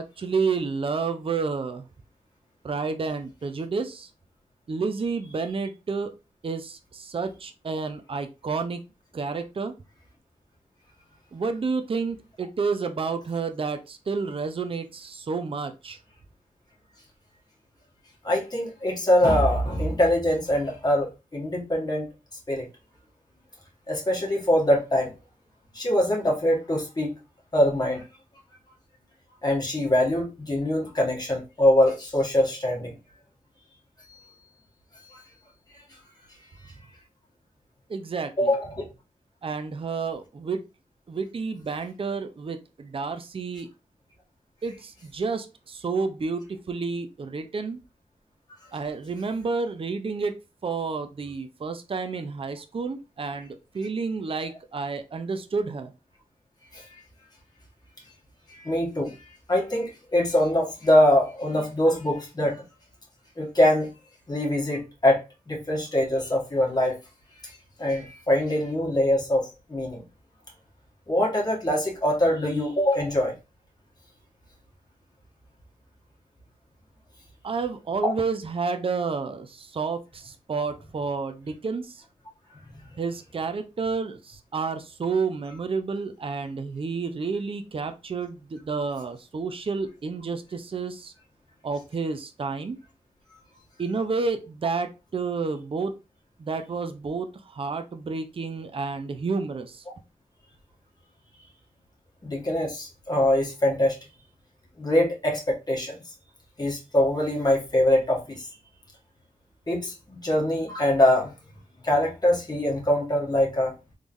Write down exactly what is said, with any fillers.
Actually love uh, Pride and Prejudice. Lizzie Bennet uh, is such an iconic character. What do you think it is about her that still resonates so much? I think it's her uh, intelligence and her independent spirit, especially for that time. She wasn't afraid to speak her mind, and she valued genuine connection over social standing. Exactly. And her wit- witty banter with Darcy, it's just so beautifully written. I remember reading it for the first time in high school and feeling like I understood her. Me too. I think it's one of the one of those books that you can revisit at different stages of your life and find a new layers of meaning. What other classic author do you enjoy? I've always had a soft spot for Dickens. His characters are so memorable and he really captured the social injustices of his time in a way that uh, both that was both heartbreaking and humorous. Dickens uh, is fantastic. Great Expectations is probably my favorite of his. Pip's journey and uh, characters he encountered like uh,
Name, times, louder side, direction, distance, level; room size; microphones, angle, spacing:
voice 1, 0.0-1.8 2.6-4.1 4.7-6.1 6.4-8.8 9.1-9.7 11.3-16.0 37.9-38.5 39.4-40.6 41.1-43.7 44.6-47.8 48.7-50.3 50.6-55.9 77.4-82.0 83.0-91.1 91.6-92.8 93.8-95.9 96.4-99.8, right 4 dB, 40° right, 0.5 m, -30 dB
voice 2, 18.2-22.1 22.5-22.7 23.9-25.1 25.7-27.1 27.5-28.0 29.4-32.9 35.1-35.2 38.4-38.8 56.7-57.0 58.5-59.2 59.5-62.6 63.4-63.9 64.3-66.9 67.8-70.0 71.1-73.3 78.0-78.1 102.2-104.0 104.8-105.9 106.6-108.5 109.7-111.3 111.8-113.7, left 1 dB, 30° left, 1.4 m, -23 dB
3.7 x 3.2 x 2.5 m
wide cardioid pair, 100°, 14 cm